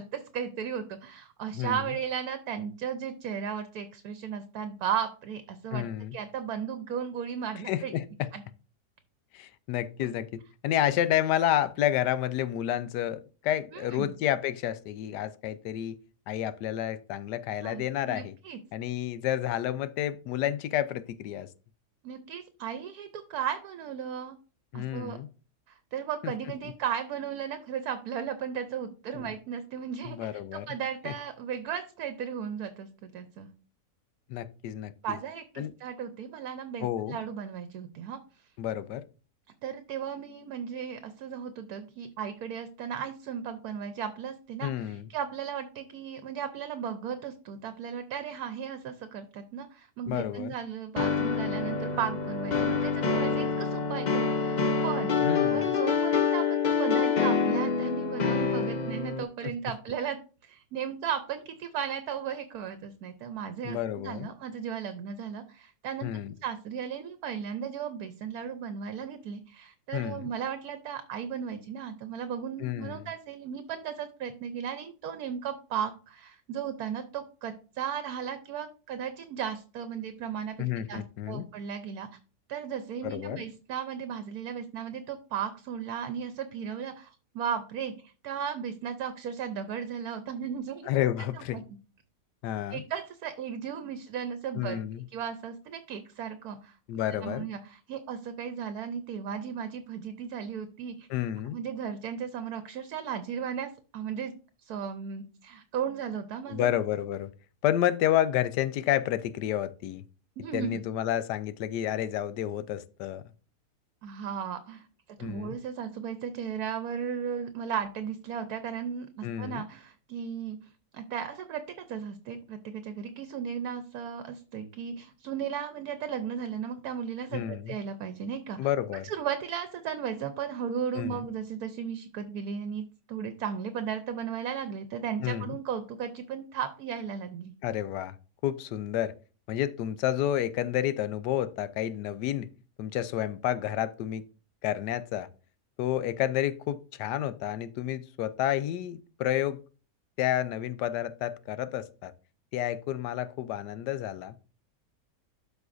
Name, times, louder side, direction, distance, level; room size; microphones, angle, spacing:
voice 1, 0.0-5.9 6.1-7.9 8.3-8.4 13.7-14.1 17.6-18.6 22.0-24.4 24.7-25.2 25.7-33.5 35.0-38.2 39.6-66.1 66.4-82.1 82.5-90.9 91.3-91.6 92.7-94.8 95.1-96.8 97.2-101.1 101.5-104.3 104.6-106.7 110.4-110.7 114.0-114.9 115.2-120.6 120.9-128.6 129.0-132.8 133.1-137.5, right 8 dB, 70° right, 1.1 m, -35 dB
voice 2, 5.7-6.2 7.6-8.3 9.3-16.0 16.3-18.4 18.7-21.5 24.7-25.3 26.2-26.3 29.1-29.3 30.0-30.7 31.0-31.1 34.3-35.2 35.6-35.7 36.8-37.2 38.6-39.0 44.6-45.1 50.1-50.5 55.2-55.7 59.4-59.5 63.6-64.3 66.0-66.3 69.9-70.3 72.6-73.1 80.6-81.4 83.0-83.4 90.8-91.6 92.4-92.8 94.6-95.1 96.9-97.5 101.1-101.6 106.5-107.3 107.6-110.0 110.5-113.2 115.2-115.6 119.2-119.6 127.3-127.8 128.6-129.1 130.9-131.2 135.2-135.6 137.6-138.2 138.4-139.1 139.5-142.5 142.8-144.2 144.6-145.3 145.8-149.6 150.2-152.1 152.5-154.4, left 12 dB, 80° left, 1.2 m, -30 dB
sound 1, 51.0-59.2, left 5 dB, 55° left, 0.4 m, -27 dB
12.5 x 4.7 x 2.5 m
omnidirectional pair, 1.8 m